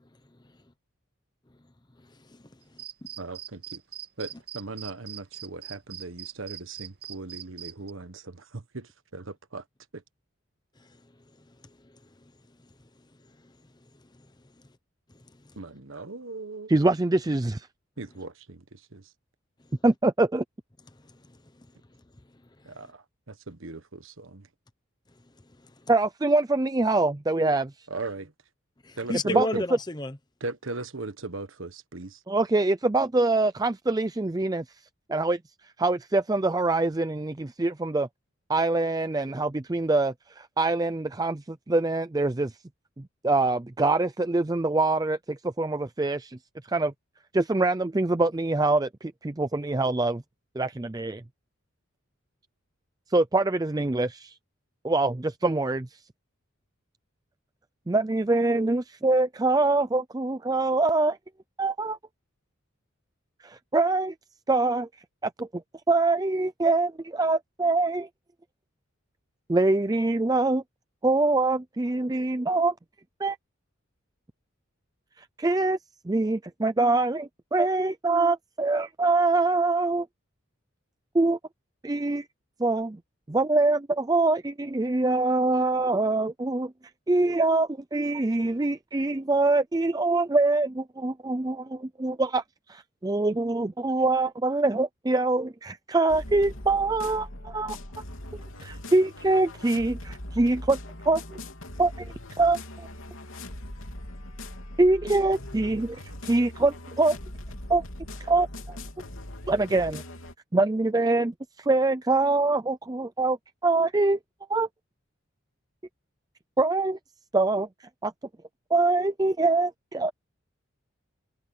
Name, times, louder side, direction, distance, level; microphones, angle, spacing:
voice 1, 0.0-0.5 1.9-2.8 10.8-14.7 15.1-15.6 20.9-22.9 25.1-25.9 28.8-30.2, left 1 dB, 20° left, 1.0 m, -39 dB
sound 1, 2.8-7.9, right 11 dB, 50° right, 2.7 m, -41 dB
voice 2, 3.2-3.8 4.2-9.6 9.9-10.0 15.6-16.7 18.0-19.1 22.6-24.5 27.9-28.3 29.0-29.6 30.4-32.2, right 3 dB, 75° right, 1.3 m, -38 dB
voice 3, 16.7-17.7 19.8-20.4 25.9-27.7 29.3-29.5 32.3-34.6 35.1-38.1 38.5-42.5 43.2-46.4 46.7-46.9 47.3-50.2 50.6-51.2 53.1-54.3 54.8-56.0 57.9-61.2 61.6-62.0 63.4-64.1 64.5-64.9 65.2-65.6 65.9-68.1 69.5-70.6 71.0-72.7 73.2-73.4 75.2-75.8 76.0-80.1 81.1-81.4 81.8-82.3 82.6-83.0 83.3-86.7 87.1-92.4 92.7-97.8 98.6-100.8 101.1-101.4 101.8-102.9 104.8-107.2 107.7-107.8 108.3-108.8 109.5-110.0 110.5-113.4 113.6-114.2 114.5-114.7 116.6-117.0 117.3-118.1 118.7-120.1, right 2 dB, 20° right, 0.4 m, -24 dB
sound 2, 96.1-110.3, left 1 dB, 80° left, 3.5 m, -41 dB
head